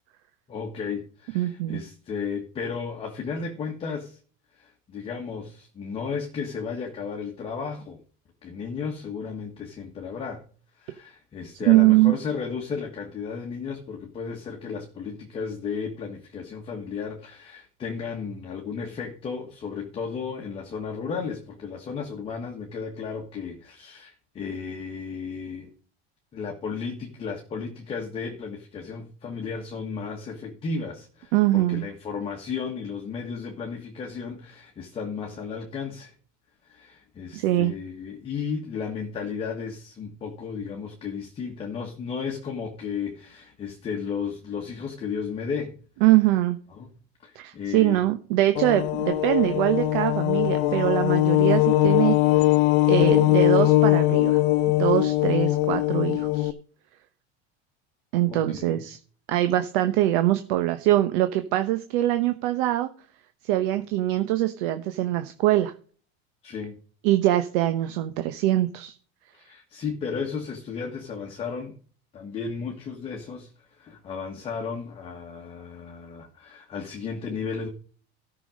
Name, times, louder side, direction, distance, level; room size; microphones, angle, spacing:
voice 1, 0.5-4.2 4.5-8.0 8.4-10.4 10.8-25.7 26.3-36.1 36.6-45.8 46.8-48.0 58.2-58.8 66.4-66.7 69.3-71.8 72.1-77.7, left 5 dB, 20° left, 1.5 m, -34 dB
voice 2, 1.3-1.8 11.7-12.1 31.3-31.8 37.3-37.7 46.0-46.6 47.4-52.2 52.9-54.4 54.8-56.5 58.1-59.0 59.3-62.9 63.4-65.7 67.0-69.0, right 15 dB, 60° right, 1.0 m, -23 dB
sound 1, 48.6-56.5, left 16 dB, 85° left, 0.8 m, -21 dB
14.0 x 6.2 x 5.1 m
cardioid pair, 175°, 29 cm